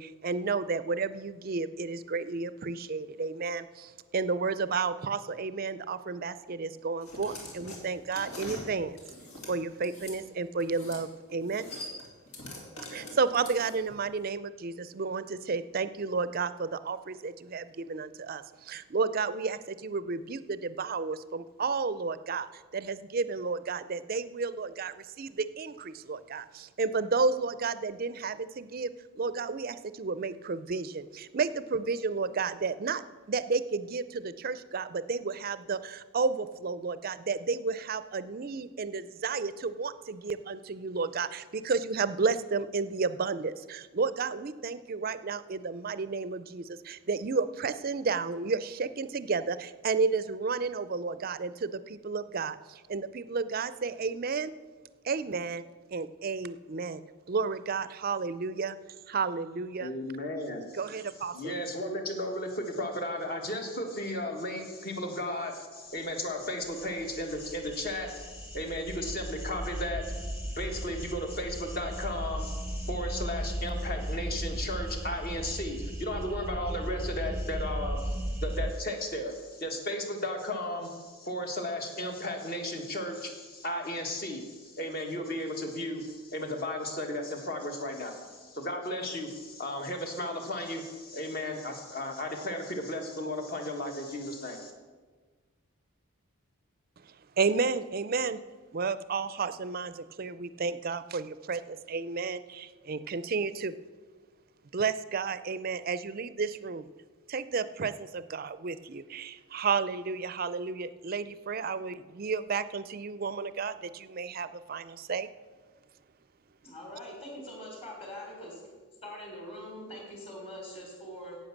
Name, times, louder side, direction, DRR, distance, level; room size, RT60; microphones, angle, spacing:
voice 1, 0.0-9.0 9.5-11.7 12.9-28.9 29.2-33.0 33.3-52.6 52.9-54.5 55.1-55.6 55.9-57.0 57.3-58.7 59.1-59.9 60.7-61.5 97.4-98.4 98.7-103.7 104.7-106.8 107.3-115.3, right 4 dB, 40° right, 14 dB, 0.4 m, -32 dB
sound 1, 7.0-10.2 10.6-11.0 11.3-13.9, left 1 dB, 80° left, 2.8 m, -43 dB
voice 2, 59.8-60.8 61.3-94.7, left 1 dB, 45° left, 4 dB, 1.6 m, -35 dB
sound 2, 66.7-78.7, right 1 dB, 10° right, 0.7 m, -36 dB
voice 3, 116.6-118.6 119.0-121.4, equal, 25° left, 0 dB, 3.2 m, -43 dB
10.5 x 8.6 x 7.2 m, 1.4 s
head